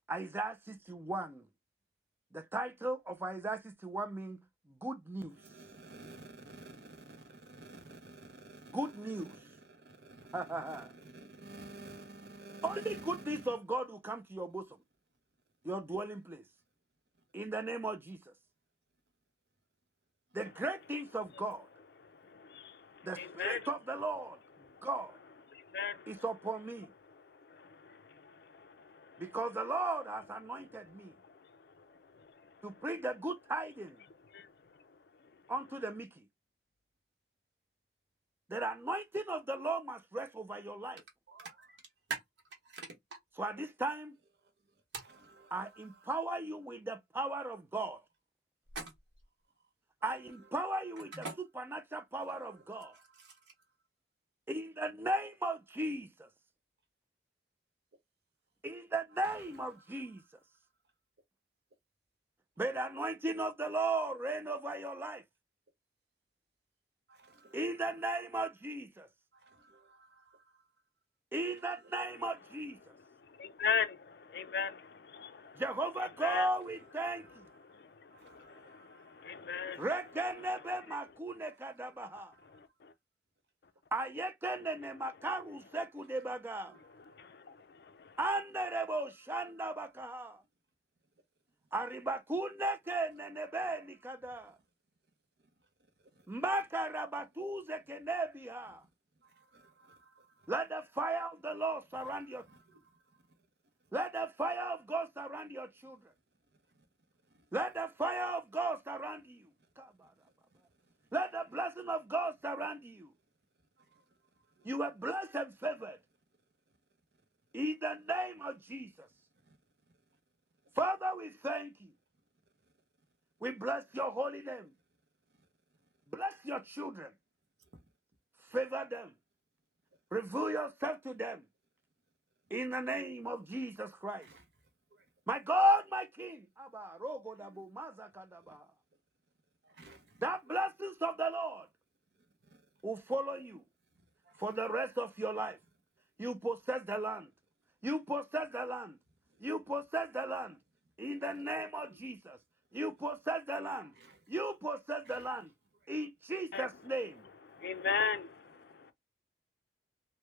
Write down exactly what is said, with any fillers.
Isaiah sixty-one. The title of Isaiah sixty-one means good news. Good news. Only goodness of God will come to your bosom, your dwelling place. In the name of Jesus. The great things of God, the Amen. Spirit of the Lord, God, Amen. Is upon me. Because the Lord has anointed me to preach the good tidings unto the meek. The anointing of the Lord must rest over your life. So at this time, I empower you with the power of God. I empower you with the supernatural power of God. In the name of Jesus. In the name of Jesus. May the anointing of the Lord reign over your life. In the name of Jesus. In the name of Jesus. Amen. Amen. Jehovah God, we thank you. Amen. Rekenebe makune kadabaha. Ayekene ne makaru seku debaga. Anderebo shanda bakaha. Aribakune ke nenebe nikada. Makarabatuze kenebiha. Let the fire of the Lord surround your Let the fire of God surround your children. Let the fire of God surround you. Let the blessing of God surround you. You are blessed and favored. In the name of Jesus. Father, we thank you. We bless your holy name. Bless your children. Favor them. Reveal yourself to them. In the name of Jesus Christ. My God, my King. That blessings of the Lord will follow you for the rest of your life. You possess the land. You possess the land. You possess the land. In the name of Jesus. You possess the land. You possess the land. In Jesus' name. Amen.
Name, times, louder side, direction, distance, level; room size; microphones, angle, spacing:
voice 1, 0.1-1.5 2.3-4.4 4.8-5.4 8.7-9.4 10.3-10.9 12.6-14.7 15.6-16.4 17.3-18.3 20.3-21.7 23.0-24.4 24.8-25.2 26.1-26.9 29.2-31.1 32.6-34.0 35.5-36.1 38.5-41.0 43.3-44.1 45.5-48.0 50.0-52.9 54.5-56.3 58.6-60.2 62.6-65.2 67.5-69.1 71.3-72.8 75.6-77.5 79.8-82.3 83.9-86.7 88.2-90.4 91.7-94.5 96.3-98.8 100.5-102.5 103.9-106.0 107.5-109.5 109.8-110.1 111.1-113.1 114.6-116.0 117.5-119.1 120.8-121.9 123.4-124.7 126.1-127.1 128.5-129.1 130.1-131.4 132.5-134.3 135.3-138.7 140.2-141.7 142.8-143.6 144.4-145.6 146.2-147.3 147.8-149.0 149.4-150.6 151.0-152.4 152.7-153.9 154.3-155.5 155.9-157.2, right 2 dB, 10° right, 0.3 m, -36 dB
voice 2, 5.7-6.8 7.6-8.2 11.4-12.6 139.8-140.0, right 2 dB, 70° right, 0.7 m, -49 dB
voice 3, 22.0-23.7 24.6-24.9 25.5-26.2 27.0-29.4 30.9-32.9 34.3-35.4 72.8-75.6 76.0-76.5 77.3-79.9 82.4-82.9 86.8-88.2 156.5-156.7 157.5-158.9, left 6 dB, 65° left, 0.4 m, -40 dB
sound 1, 41.0-41.1 41.4-43.2 44.9-45.1 48.7-49.2 51.0-51.4 52.7-53.6, right 4 dB, 90° right, 1.0 m, -43 dB
3.0 x 2.2 x 3.2 m
head